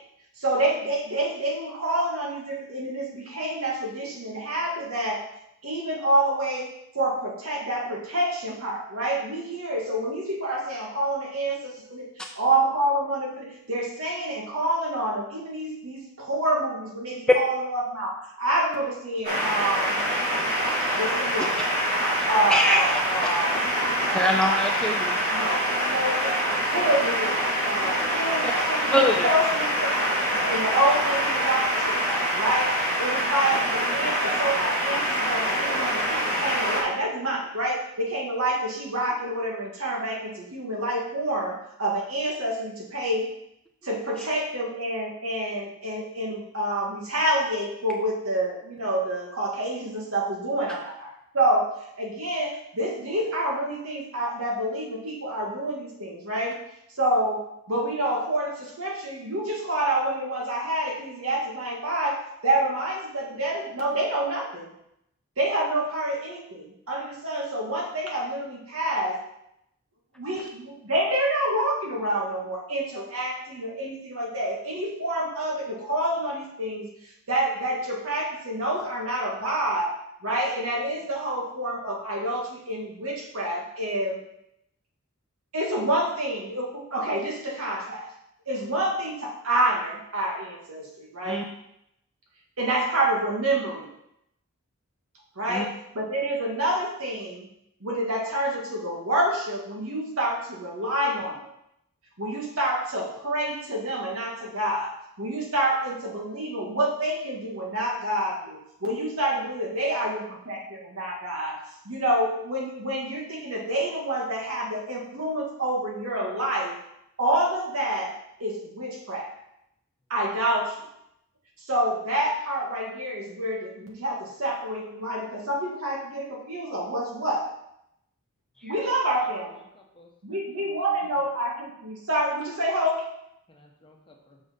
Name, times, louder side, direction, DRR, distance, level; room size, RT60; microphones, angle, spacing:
voice 1, 0.4-5.2 5.6-20.0 20.9-21.6 22.3-23.7 25.3-27.3 27.6-29.9 30.3-32.0 32.3-32.7 33.0-43.3 43.8-51.7 52.0-56.6 57.0-64.7 65.4-69.2 70.2-76.9 77.3-79.9 80.2-84.2 85.5-88.1 88.5-91.4 92.6-93.9 95.4-97.5 97.8-101.4 102.2-111.6 111.8-116.7 117.2-118.1 118.4-119.3 120.1-120.9 121.6-127.5 128.6-129.6 130.2-133.0, right 1 dB, 75° right, -2 dB, 2.2 m, -27 dB
sound 1, 19.2-36.8, equal, 40° right, 3.4 m, -25 dB
voice 2, 22.2-23.0 24.1-25.2 28.4-28.5 28.9-29.3 91.2-91.4 95.5-95.7, left 1 dB, 5° left, 1 dB, 0.5 m, -24 dB
voice 3, 129.4-131.1 133.5-134.4, left 2 dB, 20° left, 1 dB, 1.1 m, -56 dB
6.4 x 6.4 x 5.3 m, 0.79 s
head